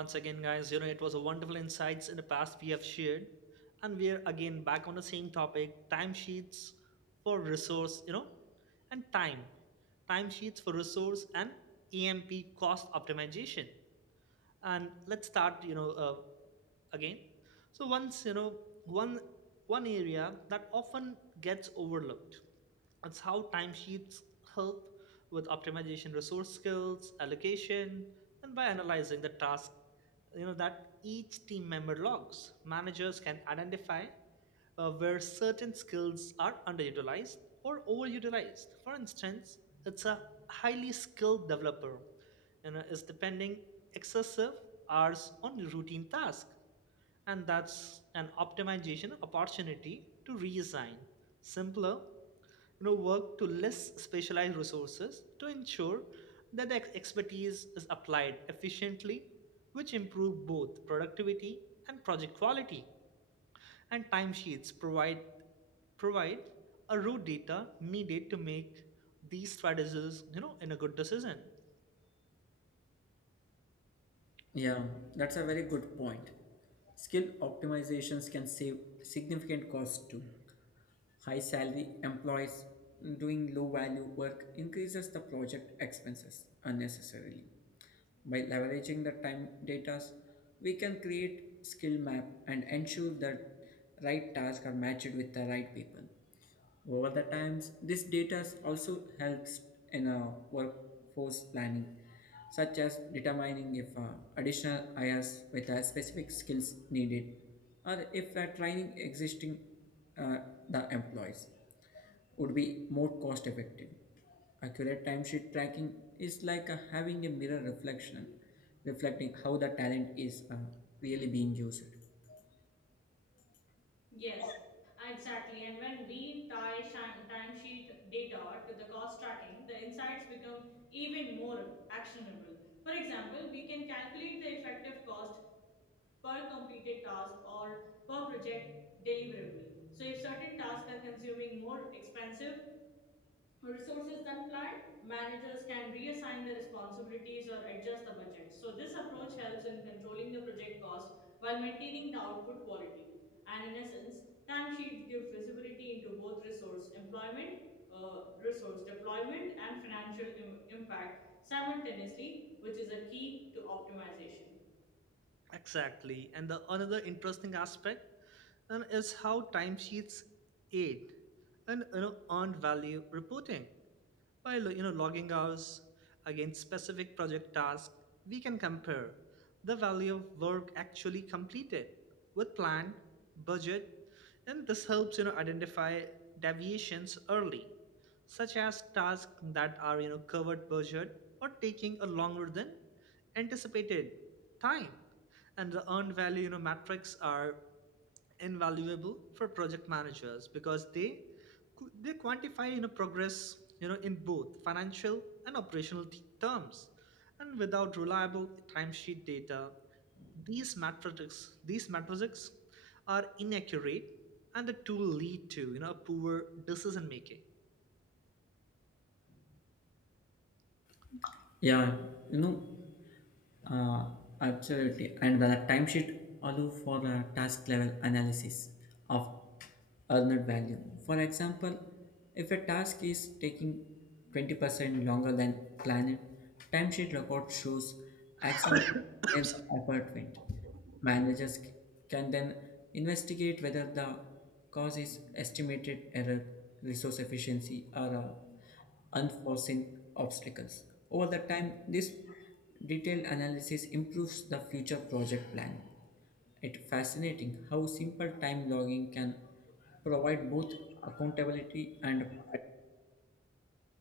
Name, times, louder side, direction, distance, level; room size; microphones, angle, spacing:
voice 1, 0.0-3.3 3.8-6.7 7.3-8.3 8.9-9.5 10.1-11.5 11.9-13.7 14.6-16.2 16.9-17.2 17.8-18.6 18.9-19.3 19.7-22.2 23.0-24.2 24.5-24.8 25.3-28.0 28.4-29.7 30.3-34.1 34.8-37.4 37.6-39.5 39.9-42.0 42.6-43.6 43.9-44.6 44.9-46.4 47.3-50.0 50.3-51.0 51.4-52.0 52.8-56.2 56.5-59.2 59.7-61.6 61.9-62.8 63.6-65.2 66.0-66.4 66.9-68.7 69.2-71.4 165.5-168.0 168.3-170.2 170.7-171.0 171.7-173.7 174.4-175.8 176.3-177.9 178.3-179.1 179.6-181.9 182.4-183.0 183.4-183.8 184.2-187.7 188.3-191.1 191.4-192.8 193.3-194.1 194.6-194.9 195.6-197.6 198.4-201.2 201.8-203.6 203.8-206.9 207.4-209.7 210.3-214.0 214.5-217.4 238.4-239.6 240.4-241.0, right 6 dB, 80° right, 0.4 m, -37 dB
voice 2, 39.7-40.0 124.1-124.5 125.0-132.6 132.8-135.3 136.2-137.8 138.1-142.6 143.6-151.1 151.4-153.1 153.5-154.2 154.5-157.5 157.9-161.1 161.4-164.6 210.1-210.4 219.3-219.4 248.9-249.2 260.7-260.8, left 1 dB, 75° left, 3.8 m, -44 dB
voice 3, 74.5-76.2 77.1-80.3 81.2-82.6 83.0-86.4 86.6-87.4 88.2-90.1 90.6-91.4 91.6-93.4 94.0-96.1 96.8-99.6 99.9-100.8 101.2-101.9 102.3-107.3 107.8-109.6 110.2-111.4 111.9-112.1 112.4-113.9 114.6-118.4 118.8-120.7 121.0-121.9 122.3-122.4 124.4-124.5 221.2-221.3 221.6-222.6 223.1-223.2 223.6-224.1 224.4-226.1 226.4-228.7 229.1-229.3 229.6-229.7 230.1-231.8 232.3-233.8 234.3-236.2 236.7-237.9 238.4-238.8 239.3-240.6 241.0-241.7 242.1-242.6 242.9-244.2 244.7-246.5 246.8-248.6 249.1-250.8 251.1-252.1 252.8-255.8 256.6-259.4 260.0-262.6, left 3 dB, 50° left, 0.6 m, -36 dB
17.5 x 7.6 x 4.8 m
head